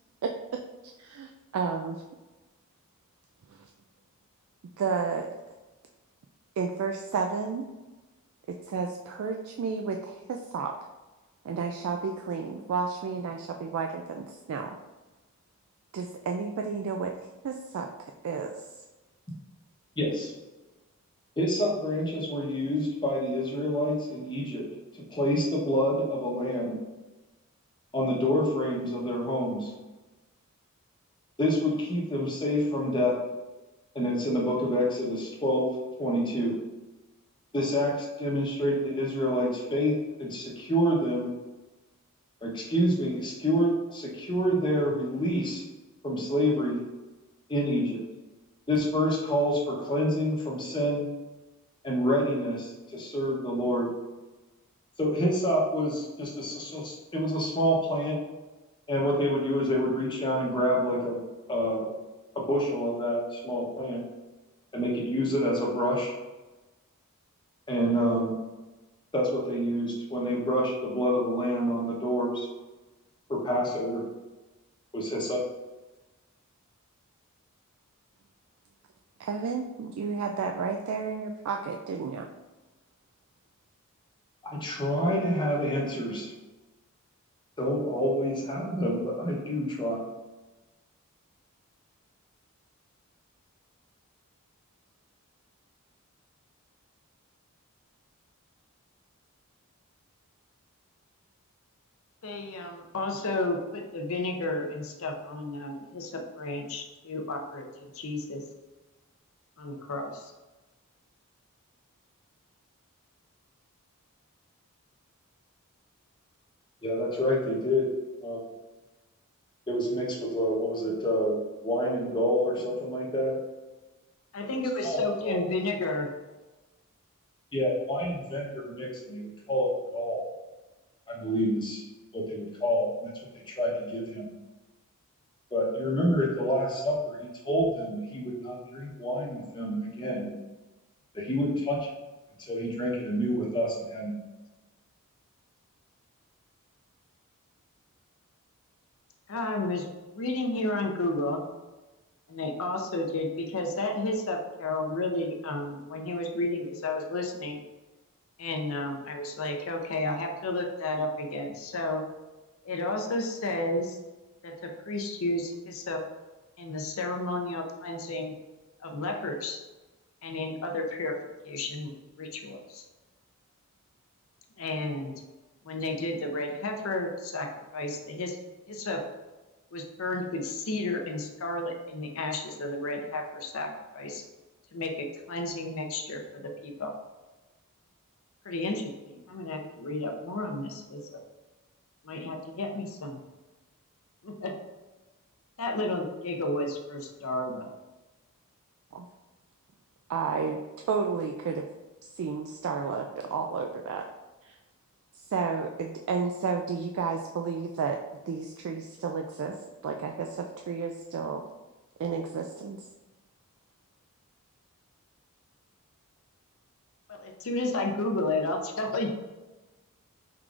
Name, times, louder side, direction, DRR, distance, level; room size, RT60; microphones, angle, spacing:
voice 1, 0.8-2.0 3.5-3.7 4.8-5.3 6.6-7.6 8.7-10.7 11.4-14.8 15.9-17.1 17.4-18.7 79.2-82.3 198.9-199.1 200.1-200.6 200.9-201.6 202.0-204.0 204.4-204.6 205.1-208.0 208.3-209.6 209.8-211.4 212.0-212.8, right 5 dB, 70° right, 3 dB, 0.3 m, -32 dB
voice 2, 20.0-20.3 21.4-24.6 25.1-26.8 27.9-29.7 31.4-33.1 33.9-35.7 36.0-36.5 37.5-39.9 40.2-41.3 42.4-45.6 46.0-46.8 47.5-48.0 48.7-51.1 51.8-53.9 55.0-58.2 58.9-61.2 61.5-61.9 62.3-64.0 64.7-66.2 67.7-68.4 69.1-72.3 73.3-74.0 74.9-75.4 84.5-86.3 87.6-90.0 116.8-117.9 118.2-118.5 119.7-121.4 121.6-123.4 124.4-124.5 124.8-125.4 127.5-130.2 131.1-131.8 132.1-133.1 133.5-134.3 135.5-140.3 141.1-141.9 142.4-144.1, equal, 20° left, -3 dB, 0.8 m, -28 dB
voice 3, 102.2-108.4 109.6-110.3 124.3-126.1 149.3-149.9 150.1-151.4 152.3-157.6 158.4-162.0 162.6-164.0 164.4-166.0 166.6-168.3 168.8-169.6 170.2-171.2 171.4-172.8 174.6-175.1 175.6-178.4 178.7-179.0 179.7-184.2 184.7-186.9 188.4-191.2 192.0-193.2 194.2-194.5 195.6-197.7 217.1-219.1, left 2 dB, 65° left, 3 dB, 0.6 m, -32 dB
4.5 x 3.8 x 2.4 m, 1.1 s
head